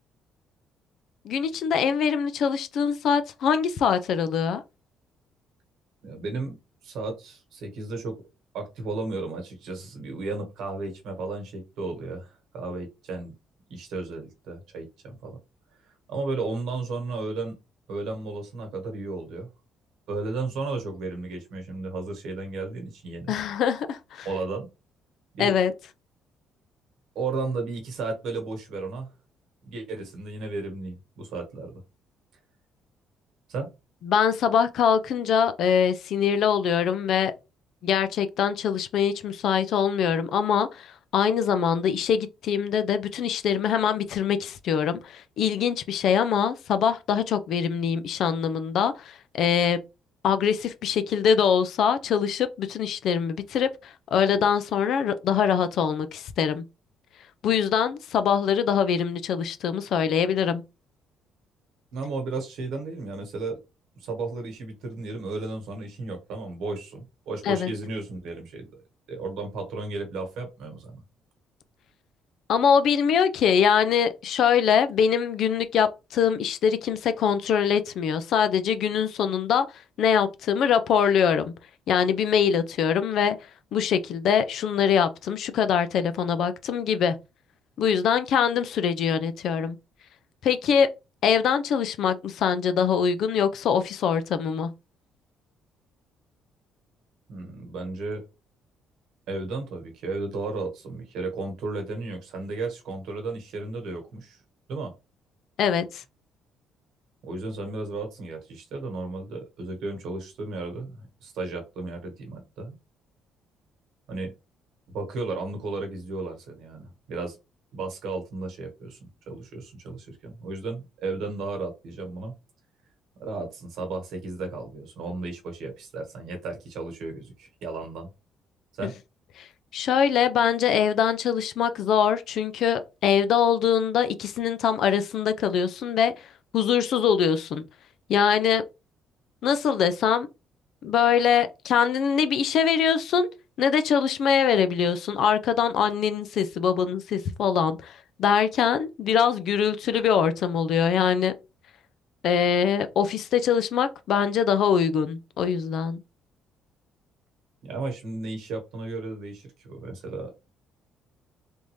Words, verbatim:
Gün içinde en verimli çalıştığın saat hangi saat aralığı? Ya benim saat sekizde çok aktif olamıyorum açıkçası. Bir uyanıp kahve içme falan şekli oluyor. Kahve içeceğim işte, özellikle çay içeceğim falan. Ama böyle ondan sonra öğlen öğlen molasına kadar iyi oluyor. Öğleden sonra da çok verimli geçmiyor şimdi, hazır şeyden geldiğin için, yeni moladan. Bir Evet. oradan da bir iki saat böyle boş ver ona. Gerisinde yine verimliyim bu saatlerde. Sen? Ben sabah kalkınca e, sinirli oluyorum ve gerçekten çalışmaya hiç müsait olmuyorum. Ama aynı zamanda işe gittiğimde de bütün işlerimi hemen bitirmek istiyorum. İlginç bir şey ama sabah daha çok verimliyim iş anlamında. E, Agresif bir şekilde de olsa çalışıp bütün işlerimi bitirip öğleden sonra ra- daha rahat olmak isterim. Bu yüzden sabahları daha verimli çalıştığımı söyleyebilirim. Ama o biraz şeyden değil mi ya? Mesela sabahları işi bitirdin diyelim. Öğleden sonra işin yok, tamam mı? Boşsun. Boş boş Evet. geziniyorsun diyelim şeyde. E, oradan patron gelip laf yapmıyor mu sana? Ama o bilmiyor ki. Yani şöyle benim günlük yaptığım işleri kimse kontrol etmiyor. Sadece günün sonunda ne yaptığımı raporluyorum. Yani bir mail atıyorum ve bu şekilde şunları yaptım, şu kadar telefona baktım gibi. Bu yüzden kendim süreci yönetiyorum. Peki evden çalışmak mı sence daha uygun yoksa ofis ortamı mı? Hmm, bence evden tabii ki. Evde daha rahatsın. Bir kere kontrol edenin yok. Sende gerçi kontrol eden iş yerinde de yokmuş. Değil mi? Evet. O yüzden sen biraz rahatsın gerçi işte de, normalde özellikle benim çalıştığım yerde, staj yaptığım yerde diyeyim hatta. Hani bakıyorlar, anlık olarak izliyorlar seni yani. Biraz baskı altında şey yapıyorsun, çalışıyorsun çalışırken. O yüzden evden daha rahat diyeceğim buna. Rahatsın, sabah sekizde kalkıyorsun. Onda işbaşı yap istersen. Yeter ki çalışıyor gözük. Yalandan. Sen? Şöyle bence evden çalışmak zor çünkü evde olduğunda ikisinin tam arasında kalıyorsun ve huzursuz oluyorsun. Yani nasıl desem böyle kendini ne bir işe veriyorsun ne de çalışmaya verebiliyorsun. Arkadan annenin sesi, babanın sesi falan derken biraz gürültülü bir ortam oluyor. Yani eee, ofiste çalışmak bence daha uygun o yüzden. Ya ama şimdi ne iş yaptığına göre de değişir ki bu. Mesela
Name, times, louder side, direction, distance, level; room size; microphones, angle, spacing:
voice 1, 1.2-4.6 23.3-24.3 25.4-25.7 34.0-37.3 37.8-40.9 41.1-49.8 50.2-53.7 54.1-56.6 57.4-60.6 67.4-67.7 72.5-79.7 80.0-81.5 81.9-83.4 83.7-87.2 87.8-89.8 90.4-90.9 91.2-94.7 105.6-106.0 129.4-129.5 129.7-136.1 136.5-137.6 138.1-138.6 139.4-140.3 140.8-143.3 143.6-147.9 148.2-151.3 152.2-156.0, left 7 dB, 60° left, 0.4 m, -23 dB
voice 2, 6.0-6.6 6.8-8.1 8.5-13.3 13.7-15.4 16.1-17.6 17.9-19.5 20.1-23.3 24.2-24.7 25.3-25.6 27.1-29.1 29.6-31.8 33.5-33.7 61.9-63.6 63.9-68.7 69.1-71.0 97.3-98.2 99.3-104.4 104.7-104.9 107.2-112.8 114.1-114.3 114.9-117.4 117.7-122.3 123.2-128.1 128.8-128.9 157.7-160.5, right 3 dB, 70° right, 1.3 m, -34 dB
3.5 x 2.6 x 3.1 m
cardioid pair, 160°, 0 cm